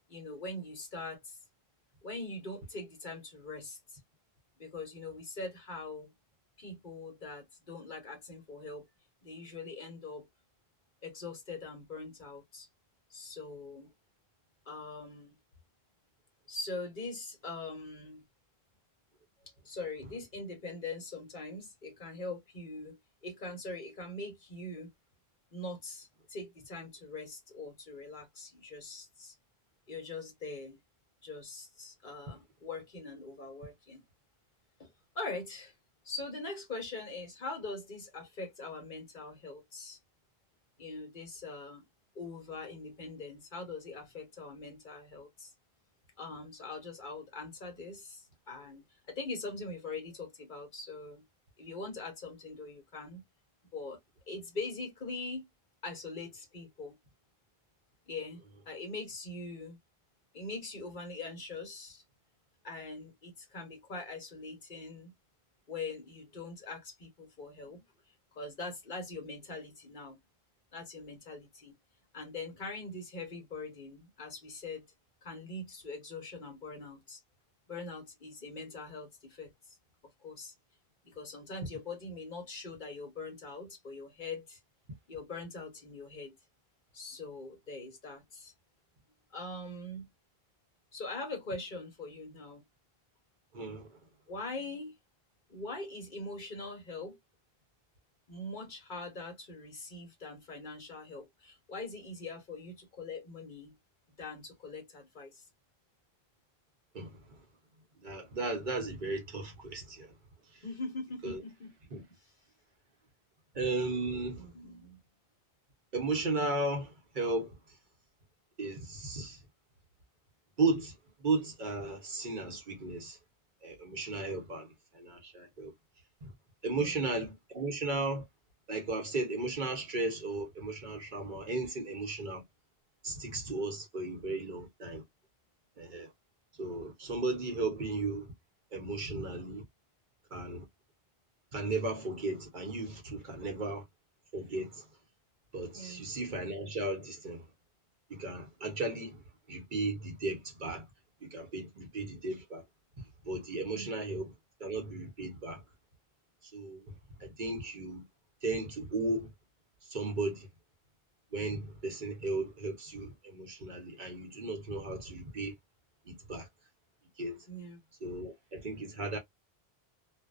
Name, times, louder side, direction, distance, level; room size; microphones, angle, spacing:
voice 1, 0.1-1.4 2.0-4.0 4.6-6.1 6.6-8.9 9.2-10.3 11.0-12.7 13.1-13.9 14.7-15.4 16.5-18.2 19.6-24.9 25.5-29.3 29.9-30.8 31.2-34.0 34.8-34.9 35.1-35.7 36.0-40.0 40.8-41.8 42.1-45.5 46.2-51.2 51.6-53.2 53.7-54.0 54.3-55.5 55.8-57.0 58.1-58.4 58.7-59.8 60.3-62.0 62.6-65.1 65.7-67.8 68.3-70.2 70.7-71.7 72.1-74.9 75.2-77.2 77.7-79.7 80.2-80.5 81.1-84.6 85.1-86.3 86.9-88.5 89.3-90.1 90.9-92.6 94.3-95.0 95.5-97.2 98.3-103.8 104.2-105.5 110.6-111.7 114.4-115.0 126.7-127.0 145.7-146.1 153.7-154.0 167.5-167.8, left 3 dB, 55° left, 1.1 m, -42 dB
voice 2, 93.5-94.0 106.9-107.4 108.0-110.1 110.5-110.6 111.2-111.4 111.9-112.0 113.5-114.5 115.9-117.8 118.6-119.4 120.6-123.2 123.6-125.7 126.2-126.3 126.6-128.2 128.7-132.4 133.0-135.0 135.8-136.1 136.6-138.3 138.7-139.6 140.3-140.7 141.5-143.8 144.3-144.9 145.5-147.5 148.1-149.2 149.5-150.9 151.2-152.6 153.0-154.3 154.6-155.6 156.4-158.0 158.4-159.3 159.8-160.5 161.3-165.5 166.1-166.5 167.2-167.5 168.0-169.2, right 2 dB, 55° right, 0.9 m, -35 dB
2.5 x 2.1 x 2.3 m
omnidirectional pair, 1.0 m